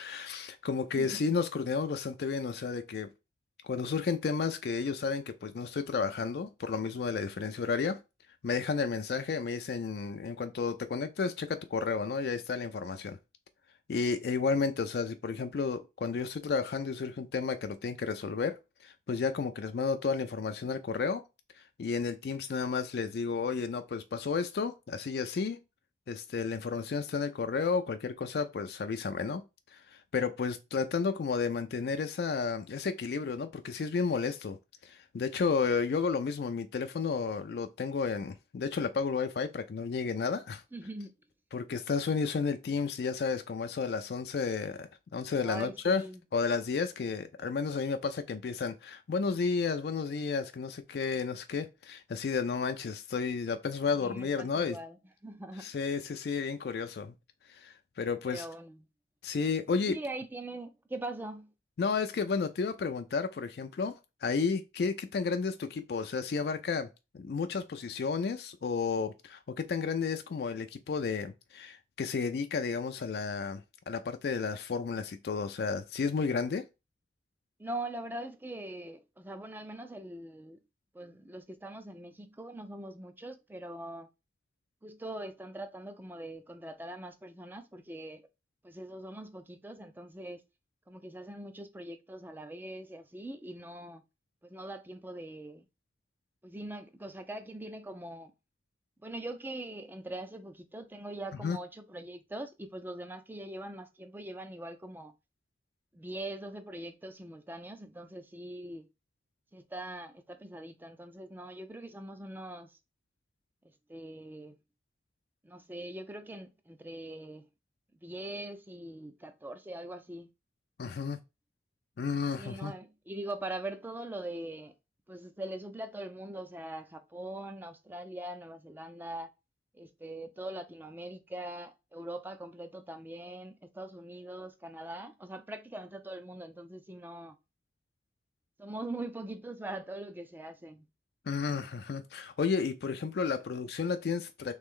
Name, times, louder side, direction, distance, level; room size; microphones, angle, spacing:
voice 1, 0.0-3.1 3.6-8.0 8.4-13.2 13.9-18.6 18.8-21.2 21.6-25.6 26.1-29.4 29.7-34.6 34.8-40.6 41.5-46.0 46.3-54.8 55.6-57.1 57.5-58.5 59.2-60.0 61.8-63.9 64.2-66.9 67.1-73.6 73.9-76.6 101.4-101.6 120.8-121.2 122.0-122.7 141.3-144.5, left 5 dB, 60° left, 0.3 m, -32 dB
voice 2, 40.7-41.1 45.4-46.2 53.9-55.0 55.2-55.7 58.3-58.9 59.8-61.5 77.6-80.6 80.9-84.1 84.8-88.2 88.6-90.4 90.9-94.0 94.4-95.6 96.4-98.3 99.0-105.1 105.9-108.9 109.5-112.8 113.9-114.6 115.4-117.5 118.0-120.3 122.4-124.7 125.1-129.3 129.7-137.4 138.6-140.8, right 1 dB, 10° right, 0.4 m, -42 dB
3.3 x 3.1 x 3.6 m
head